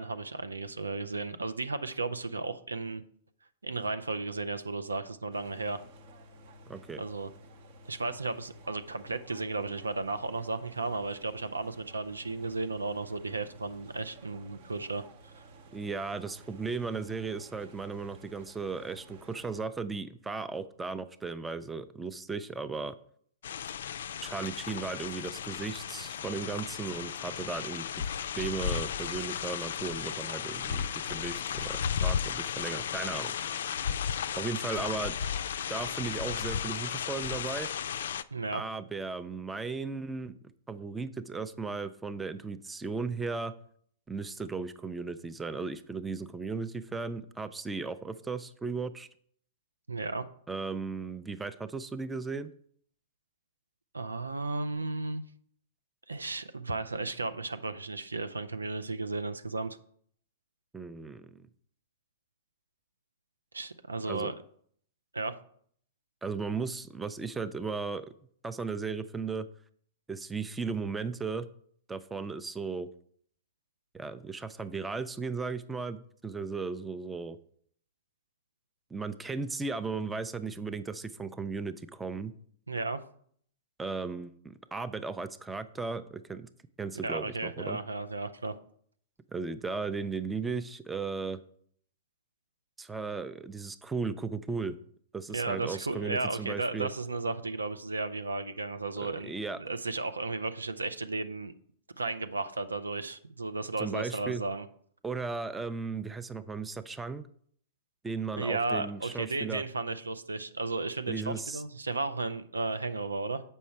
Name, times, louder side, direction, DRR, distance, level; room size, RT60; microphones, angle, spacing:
voice 1, 0.0-3.0 3.6-5.8 7.0-7.3 7.9-15.3 38.3-38.6 49.9-50.3 53.9-55.2 56.1-59.8 63.5-64.3 65.1-65.4 82.7-83.0 87.0-88.6 95.3-99.3 99.6-101.5 102.0-104.7 108.4-113.4, right 3 dB, 90° right, 11 dB, 0.5 m, -34 dB
sound 1, 5.3-19.6, right 2 dB, 55° right, 0.9 m, -53 dB
voice 2, 6.7-7.0 15.7-23.0 24.2-28.1 28.4-33.5 34.3-35.1 35.7-37.7 38.5-40.3 40.7-43.5 44.1-49.1 50.5-52.5 60.7-61.4 64.1-64.3 66.2-68.1 68.4-69.5 70.1-71.5 71.9-72.9 73.9-77.4 78.9-82.3 83.8-86.5 86.8-87.8 89.3-91.4 92.8-94.8 95.1-96.9 99.0-99.6 103.8-104.4 105.0-107.3 108.0-109.6 111.1-111.6, right 4 dB, 10° right, 13 dB, 0.4 m, -36 dB
sound 2, 23.4-38.2, left 8 dB, 65° left, 0.3 m, -34 dB
7.2 x 5.5 x 4.3 m, 0.62 s
hypercardioid pair, 110°, 0 cm